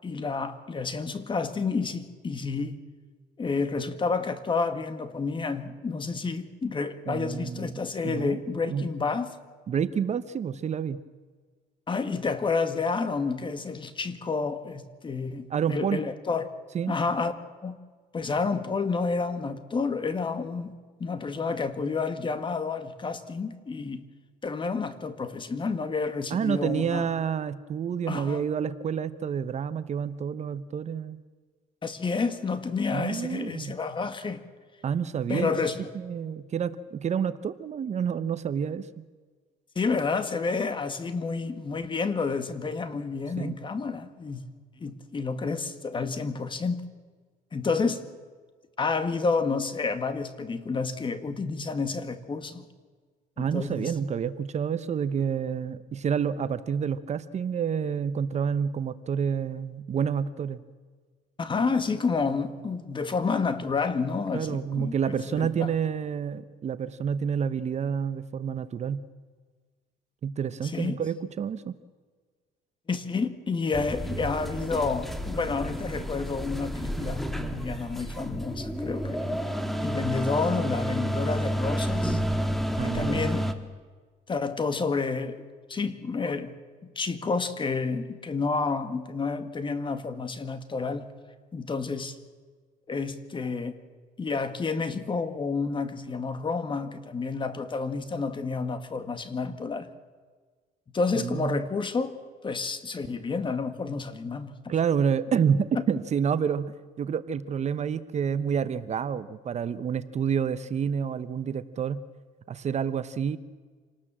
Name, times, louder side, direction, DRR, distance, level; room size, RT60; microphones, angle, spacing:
voice 1, 0.0-2.8 3.4-9.3 11.9-16.5 16.9-17.3 17.6-17.8 18.1-20.7 21.0-24.0 24.4-27.0 28.1-28.4 31.8-34.4 35.3-35.9 39.8-44.5 44.8-46.8 47.5-48.1 48.8-52.7 53.4-53.9 61.4-65.7 70.6-71.0 72.9-79.2 79.8-82.2 82.8-83.4 84.3-85.4 85.7-86.5 86.8-91.1 91.5-92.2 92.9-93.8 94.2-99.9 100.9-102.2 102.4-104.7, left 4 dB, 30° left, 10 dB, 2.0 m, -30 dB
voice 2, 7.1-8.4 8.7-8.9 9.7-11.0 15.5-16.1 16.7-16.9 26.3-31.2 32.9-33.7 34.8-35.7 35.9-38.9 43.4-43.5 53.4-60.6 64.3-69.0 70.2-71.7 82.8-83.3 101.1-101.6 104.7-112.0 112.5-113.4, right 7 dB, 40° right, 13 dB, 1.0 m, -29 dB
sound 1, 73.7-83.5, equal, ahead, 2.0 m, -30 dB
27.0 x 19.0 x 7.6 m, 1.5 s
cardioid pair, 110°, 17 cm